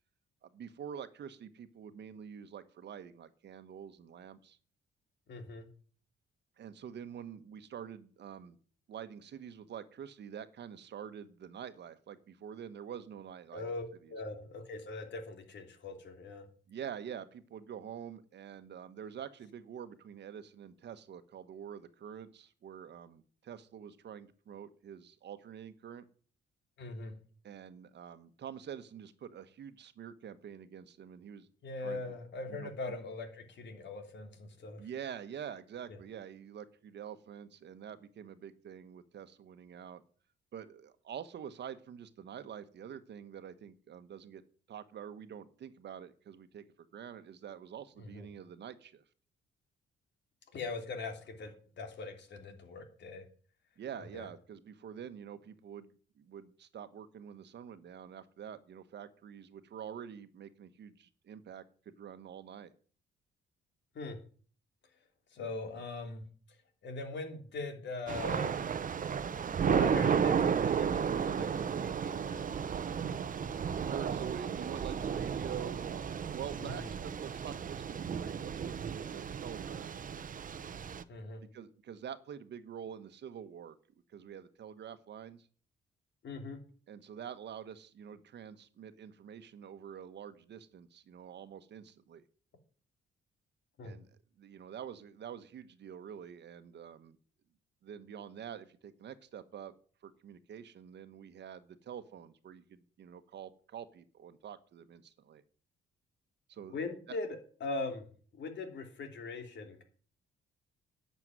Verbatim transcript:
Uh, before electricity, people would mainly use like for lighting, like candles and lamps. Mm-hmm. And so then when we started um, lighting cities with electricity, that kind of started the nightlife. Like before then, there was no nightlife in Oh, cities. yeah. Okay, so that definitely changed culture. Yeah. Yeah, yeah. People would go home, and um, there was actually a big war between Edison and Tesla called the War of the Currents, where um, Tesla was trying to promote his alternating current. Mm-hmm. And um, Thomas Edison just put a huge smear campaign against him, and he was Yeah, I've heard know, about him electrocuting elephants and stuff. Yeah, yeah, exactly. Yeah. yeah, he electrocuted elephants, and that became a big thing with Tesla winning out. But also, aside from just the nightlife, the other thing that I think um, doesn't get talked about, or we don't think about it because we take it for granted, is that it was also the mm-hmm. beginning of the night shift. Yeah, I was going to ask if it, that's what extended the workday. Yeah, okay. yeah, because before then, you know, people would would stop working when the sun went down. After that, you know, factories, which were already making a huge impact, could run all night. Hmm. So, um, and then when did uh, because because that played a big role in the Civil War, because we had the telegraph lines. Mm-hmm. And so that allowed us, you know, to transmit information over a large distance, you know, almost instantly. Hmm. And, you know, that was, that was a huge deal, really. And um, then beyond that, if you take the next step up for communication, then we had the telephones where you could, you know, call, call people and talk to them instantly. So when that, did, um, when did refrigeration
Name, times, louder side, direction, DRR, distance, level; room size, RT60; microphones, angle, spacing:
voice 1, 0.4-4.6 6.6-8.6 8.9-13.6 14.0-14.1 16.7-26.1 27.4-31.5 31.8-32.0 32.5-32.7 34.8-40.0 40.5-44.4 44.7-46.6 46.9-49.0 53.8-62.7 73.8-79.9 81.5-83.8 84.1-85.5 86.9-92.2 93.8-94.1 94.4-97.2 97.8-99.7 100.0-105.4 106.5-106.8 107.1-107.2, right 8 dB, 60° right, 12 dB, 1.3 m, -46 dB
voice 2, 5.3-5.7 13.5-16.4 26.8-27.1 31.6-34.8 48.0-48.2 50.5-53.2 54.0-54.3 63.9-64.2 65.3-66.2 66.8-68.6 69.5-72.4 76.6-76.9 81.1-81.4 86.2-86.6 93.8-93.9 106.7-108.0 108.3-109.8, left 3 dB, 65° left, 5 dB, 3.2 m, -41 dB
Thunder / Rain, 68.1-81.0, right 7 dB, 45° right, 0.9 m, -33 dB
11.0 x 6.9 x 9.3 m, 0.43 s
cardioid pair, 90°, 20 cm